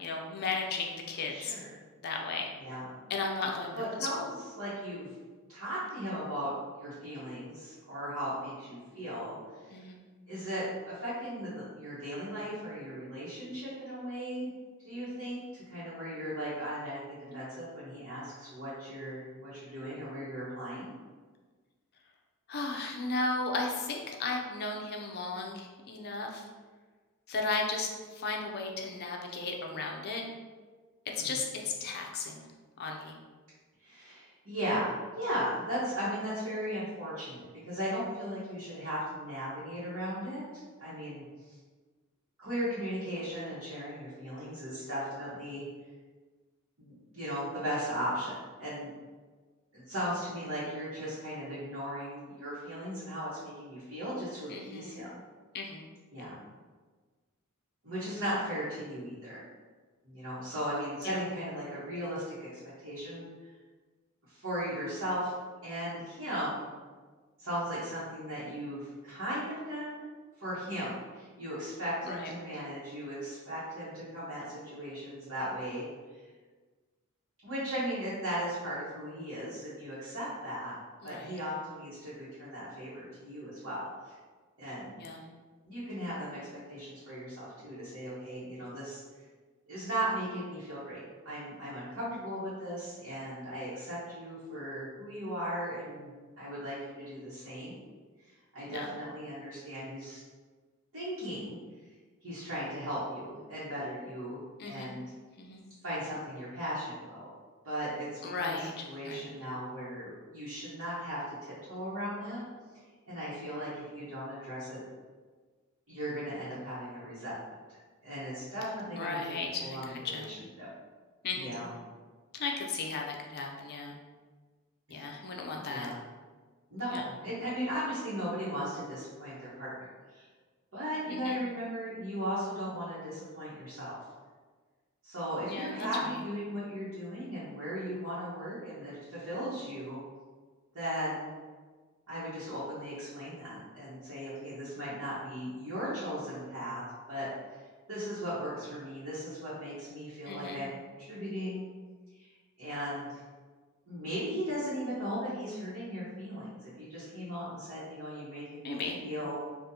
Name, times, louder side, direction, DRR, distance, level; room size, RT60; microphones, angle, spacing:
voice 1, 0.0-1.5 2.0-2.5 3.1-3.8 4.2-4.3 9.7-10.0 17.3-17.4 22.5-26.4 27.3-30.2 31.1-32.4 32.8-33.1 54.5-54.9 55.5-55.8 56.2-56.3 60.7-61.2 72.1-72.3 81.0-81.4 85.0-85.2 98.7-98.9 104.6-104.9 105.4-105.6 108.2-109.3 119.0-120.3 121.2-121.5 122.4-124.0 124.9-125.9 126.9-127.1 131.1-131.4 135.5-136.2 150.3-150.6 158.6-159.0, left 3 dB, 50° left, 1 dB, 0.5 m, -35 dB
voice 2, 1.3-1.8 2.6-3.0 3.7-5.1 5.5-9.3 9.6-9.8 10.3-14.5 14.8-20.9 31.2-31.4 33.8-40.4 40.8-41.2 42.4-45.6 46.8-48.9 49.7-55.1 56.1-56.4 57.8-59.4 60.0-62.5 62.8-63.2 64.3-65.3 65.6-66.6 67.4-70.0 70.4-75.8 77.4-80.7 81.0-84.1 84.6-85.0 85.6-89.0 89.7-91.0 91.2-96.1 96.4-97.8 98.5-100.2 100.9-101.5 102.2-105.0 105.8-107.3 107.6-108.1 108.4-108.6 108.8-112.4 113.1-114.8 115.9-117.3 118.0-119.2 119.6-120.7 121.3-121.7 124.9-125.0 125.6-125.9 126.7-129.7 130.1-130.2 130.7-133.9 135.0-140.0 140.7-141.3 142.1-146.8 147.1-147.6 147.9-151.6 152.2-152.3 152.6-153.2 153.9-159.3, equal, 65° right, -11 dB, 1.2 m, -37 dB
3.8 x 2.4 x 2.7 m, 1.4 s
head